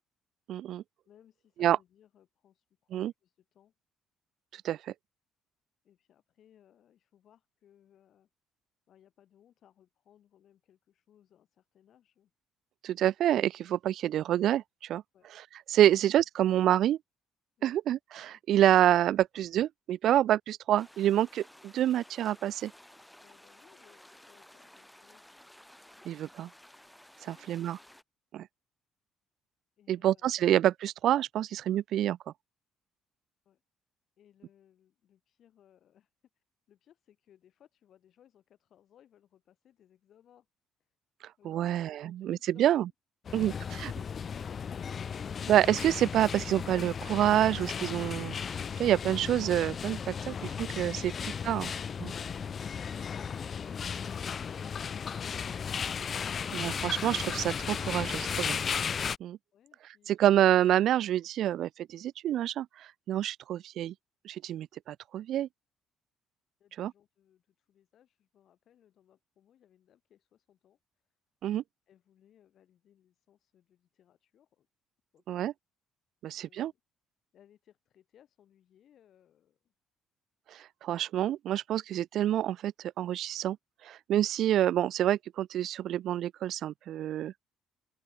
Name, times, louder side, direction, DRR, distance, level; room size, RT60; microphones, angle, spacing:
voice 1, 0.5-0.8 1.6-1.8 2.9-3.1 4.5-4.9 12.8-15.0 15.7-17.0 17.6-22.7 26.1-26.5 27.3-27.8 28.3-28.5 29.9-32.2 41.4-42.9 43.3-43.5 43.8-43.9 45.5-48.4 48.8-51.1 51.5-51.7 52.0-52.1 56.5-58.6 59.2-59.4 60.1-63.9 64.2-65.5 66.8-66.9 71.4-71.6 75.3-75.5 76.2-76.7 80.5-83.6 83.8-87.3, right 12 dB, 65° right, 0.3 m, -27 dB
voice 2, 1.1-3.7 5.8-8.3 8.9-12.3 15.1-15.3 15.9-16.0 17.6-17.8 18.3-18.4 20.1-20.2 23.2-25.2 27.2-27.6 29.8-30.5 33.5-33.6 34.2-36.1 36.7-40.5 41.2-42.9 59.5-60.3 61.9-62.0 66.6-70.8 71.9-74.7 75.1-75.5 76.2-76.8 77.3-79.7, left 10 dB, 55° left, 7.1 m, -64 dB
sound 1, 20.8-28.0, left 1 dB, 5° left, 7.1 m, -55 dB
sound 2, 43.3-59.2, left 7 dB, 35° left, 0.4 m, -35 dB
open air
cardioid pair, 130°, 0 cm